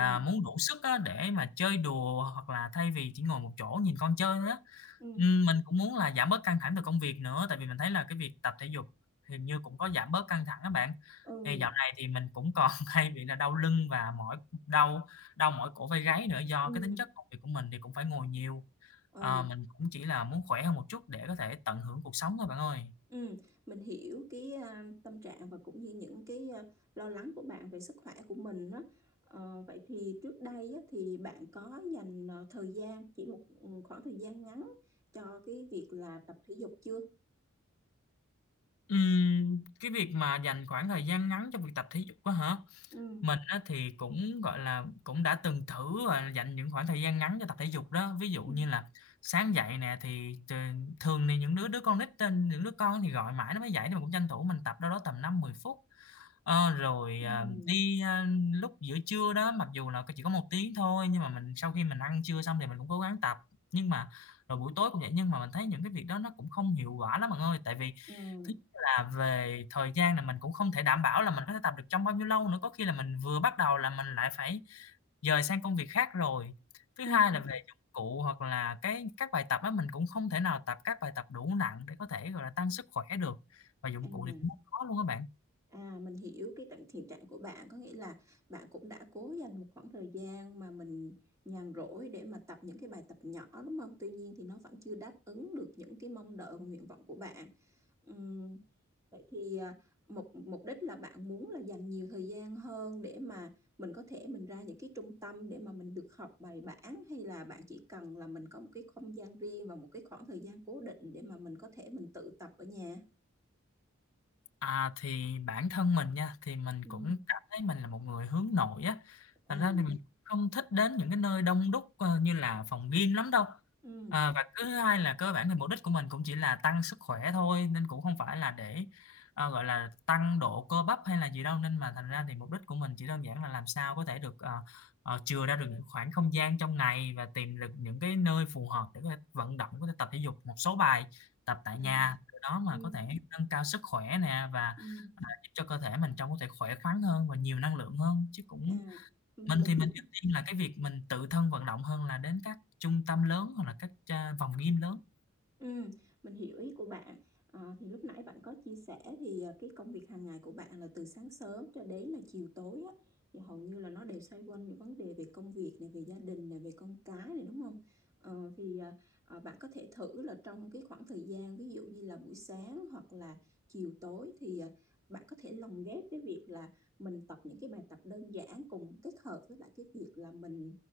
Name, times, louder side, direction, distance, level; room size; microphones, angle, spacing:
voice 1, 0.0-8.8 9.3-11.2 11.5-14.4 14.7-17.0 17.4-18.6 19.2-22.9 38.9-42.6 43.2-48.8 49.2-63.4 63.7-68.1 68.7-74.9 75.2-76.5 77.0-77.6 77.9-83.4 83.8-85.3 114.6-120.0 120.3-123.6 124.1-141.1 141.5-142.2 142.4-144.8 145.2-148.8 149.5-149.9 150.2-155.0, left 6 dB, 80° left, 0.6 m, -32 dB
voice 2, 11.2-11.7 16.6-17.0 19.1-19.5 23.1-26.7 27.0-28.8 29.3-34.8 35.1-36.2 36.5-37.0 42.9-43.2 48.5-48.6 57.2-57.7 68.1-68.6 77.1-77.4 84.0-84.5 85.7-91.1 91.4-97.5 98.1-98.6 99.1-99.7 100.1-103.5 103.8-113.0 116.8-117.2 119.5-119.9 123.8-124.2 141.7-142.1 142.7-142.9 144.8-145.1 148.7-149.0 149.4-149.9 155.6-157.2 157.5-162.9 163.3-167.8 168.2-168.9 169.3-173.4 173.7-174.7 175.1-176.7 177.0-180.7, left 1 dB, 15° right, 2.4 m, -44 dB
14.5 x 5.8 x 5.3 m
head